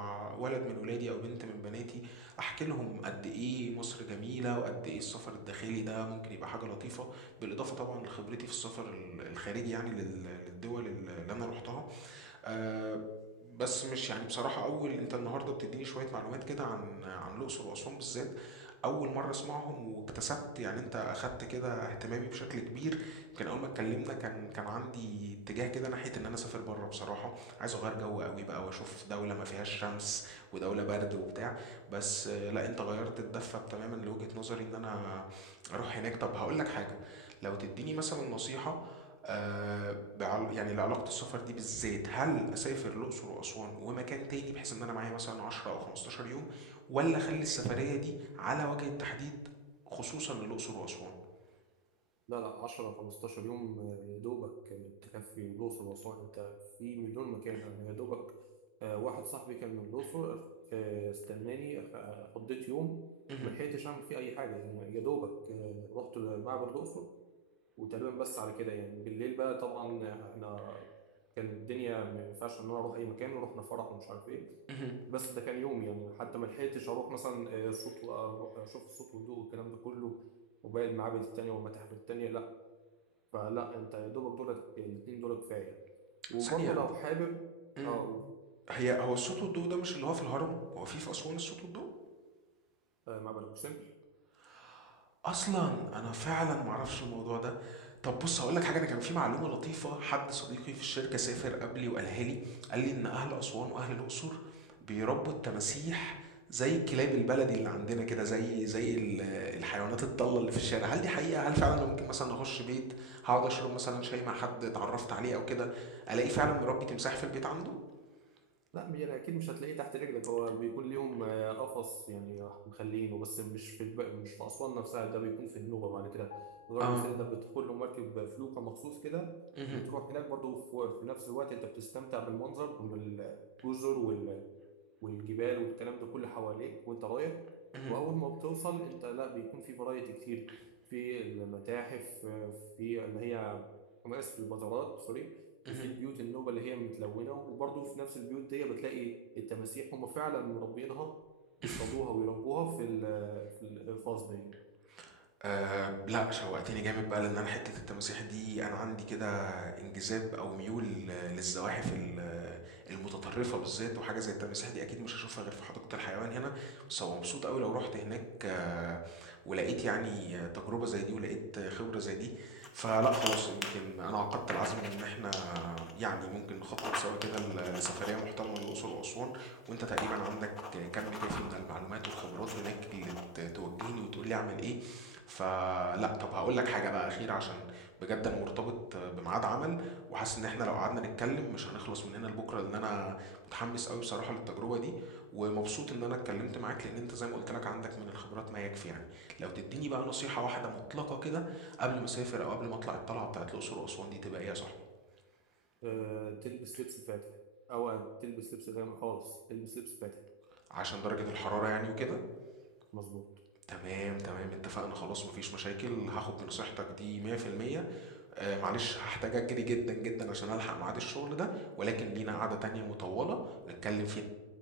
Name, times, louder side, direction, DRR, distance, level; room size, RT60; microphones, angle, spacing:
voice 1, 0.0-13.0 13.4-49.4 49.9-51.1 63.3-63.5 70.7-70.9 74.7-74.9 86.4-86.8 87.8-88.0 88.7-91.9 94.4-117.7 126.8-127.1 129.6-129.8 137.7-138.0 140.5-140.6 145.6-145.9 151.6-152.0 154.9-204.7 210.7-212.2 213.7-224.2, right 3 dB, 30° right, 5 dB, 0.9 m, -37 dB
voice 2, 52.3-58.3 58.8-63.0 63.4-67.1 67.8-70.9 71.4-74.5 75.1-80.2 80.6-82.5 83.3-85.8 86.3-87.4 87.8-88.2 93.1-93.9 118.7-129.3 129.7-134.5 135.0-137.4 137.9-140.5 140.9-143.7 144.0-145.4 145.7-151.2 151.6-154.6 205.8-207.3 207.7-210.2 212.9-213.3, right 9 dB, 45° right, 8 dB, 0.3 m, -39 dB
sound 1, 126.3-127.9 128.2-128.4, left 10 dB, 65° left, 1.1 m, -55 dB
sound 2, 172.6-173.4 173.6-173.7 174.5-175.1 175.3-175.9 176.6-179.0 179.7-179.8 180.0-181.5 182.0-183.2 183.8-184.1, left 2 dB, 10° left, 0.9 m, -41 dB
8.2 x 4.5 x 3.1 m, 1.3 s
figure-of-eight pair, 90°, 0 cm